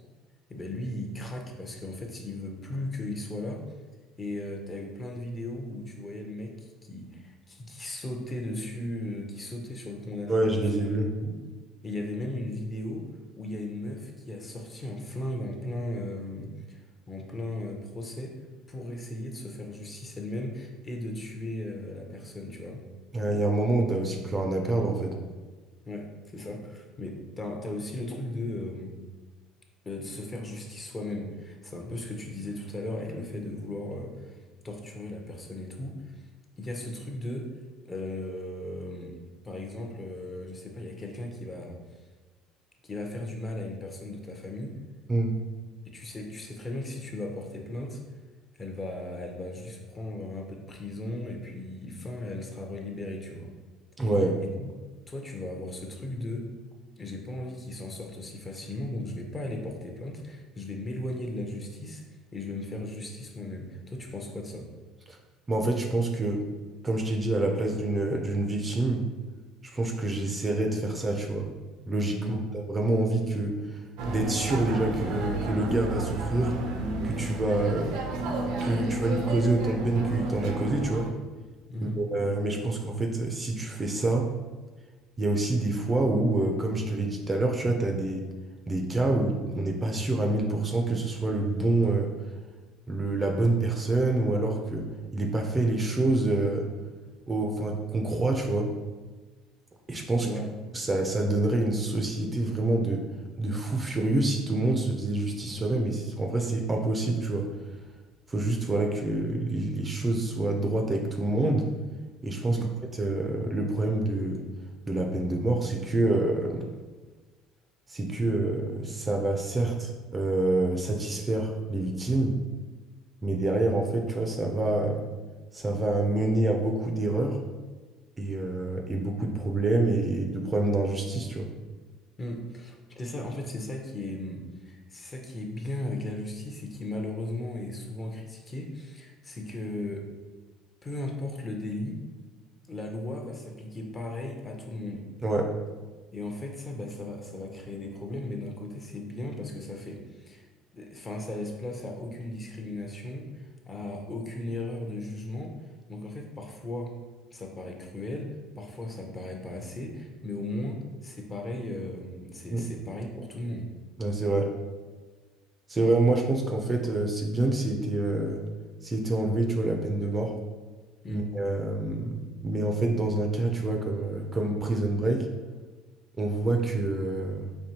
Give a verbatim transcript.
Et ben lui, il craque parce qu'en fait, il veut plus qu'il soit là. Et euh, t'as eu plein de vidéos où tu voyais le mec qui, qui, qui- qui sautait dessus, euh, qui sautait sur le Ouais, condamné. je les ai vus. Et il y avait même une vidéo où il y a une meuf qui a sorti un flingue en plein, euh, en plein euh, procès pour essayer de se faire justice elle-même et de tuer euh, la personne, tu vois. Ouais, il y a un moment où t'as aussi plus rien à perdre, en fait. Ouais, c'est ça. Mais t'as, t'as aussi le truc de, euh, euh, de se faire justice soi-même. C'est un peu ce que tu disais tout à l'heure avec le fait de vouloir euh, torturer la personne et tout. Il y a ce truc de, euh, par exemple, euh, je sais pas, il y a quelqu'un qui va, qui va faire du mal à une personne de ta famille, Hmm. et tu sais, tu sais très bien que si tu vas porter plainte, elle va, elle va juste prendre un peu de prison, et puis fin, elle sera libérée, tu vois. Et Ouais. toi, tu vas avoir ce truc de, j'ai pas envie qu'il s'en sorte aussi facilement, donc je vais pas aller porter plainte, je vais m'éloigner de la justice, et je vais me faire justice moi-même. Toi, tu penses quoi de ça? Mais en fait, je pense que, comme je t'ai dit, à la place d'une d'une victime, je pense que j'essaierai de faire ça, tu vois. Logiquement, t'as vraiment envie que d'être sûr déjà que, que le gars va souffrir, que tu vas, que tu vas lui causer autant de peine qu'il t'en a causé, tu vois. Mais, Mhm. euh, mais je pense qu'en fait, si tu fais ça, il y a aussi des fois où, euh, comme je te l'ai dit tout à l'heure, tu vois, tu as des, des cas où on n'est pas sûr à mille pour cent que ce soit le bon, euh, le- la bonne personne, ou alors qu'il n'ait pas fait les choses euh, au- enfin, qu'on croit, tu vois. Et je pense que Ouais. ça, ça donnerait une société vraiment de, de fous furieux si tout le monde se faisait justice soi-même. Et c'est- en vrai, c'est impossible, tu vois. Faut juste voilà, que les, les choses soient droites avec tout le monde. Et je pense qu'en fait, euh, le problème de, de la peine de mort, c'est que, euh, c'est que euh, ça va certes euh, satisfaire les victimes, mais derrière, en fait, tu vois, ça va, ça va mener à beaucoup d'erreurs et, euh, et beaucoup de problèmes et de problèmes d'injustice, tu vois. Mm. C'est ça, en fait, c'est ça qui est, c'est ça qui est bien avec la justice et qui malheureusement est souvent critiqué, c'est que peu importe le délit, la loi va s'appliquer pareil à tout le monde. Ouais, Et en fait, ça, bah, ça va, ça va créer des problèmes, mais d'un côté, c'est bien parce que ça fait, enfin, ça laisse place à aucune discrimination, à aucune erreur de jugement. Donc en fait, parfois, ça paraît cruel, parfois, ça paraît pas assez, mais au moins, c'est pareil, euh, c'est, c'est Mm. pareil pour tout le monde. Ouais, c'est vrai. C'est vrai, moi je pense qu'en fait, euh, c'est bien que c'était euh, c'était enlevé, tu vois, la peine de mort. Mais, Mm. euh, mais en fait, dans un cas, tu vois, comme, euh, comme Prison Break, on voit que, euh,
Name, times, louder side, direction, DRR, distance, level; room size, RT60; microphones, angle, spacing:
voice 1, 0.5-3.6 4.2-10.6 11.2-11.4 11.8-13.1 13.4-16.8 17.1-18.4 18.7-22.8 25.9-28.9 29.8-34.4 34.6-36.1 36.6-37.5 37.8-39.2 39.4-41.8 42.8-44.8 45.9-48.0 48.6-53.5 54.6-54.7 55.1-56.5 57.0-62.0 62.3-64.7 72.2-72.4 81.7-82.0 100.2-100.5 112.5-112.7 132.2-140.1 140.8-142.0 142.7-145.1 146.1-150.5 150.7-155.6 155.9-156.9 157.3-163.7 171.0-171.3, left 1 dB, 25° left, 2 dB, 0.6 m, -36 dB
voice 2, 10.3-11.1 23.1-25.2 45.1-45.4 54.0-54.4 65.1-65.2 65.5-66.5 66.8-69.1 69.6-71.5 71.9-76.6 77.0-78.0 78.4-81.1 81.8-84.3 85.2-88.2 88.7-92.1 92.9-96.7 97.3-98.7 99.9-100.3 100.7-103.1 103.4-107.5 108.3-111.7 112.2-112.7 112.9-114.4 114.9-116.7 117.9-122.4 123.2-125.0 125.5-127.4 128.2-131.5 145.2-145.5 162.5-162.7 164.0-164.5 165.7-168.4 168.8-170.4 171.1-175.3 176.2-177.5, right 2 dB, 20° right, 2 dB, 0.4 m, -27 dB
sound 1, 74.0-81.1, right 2 dB, 75° right, 0.5 m, -32 dB
4.3 x 2.7 x 2.8 m, 1.3 s
supercardioid pair, 105°, 0 cm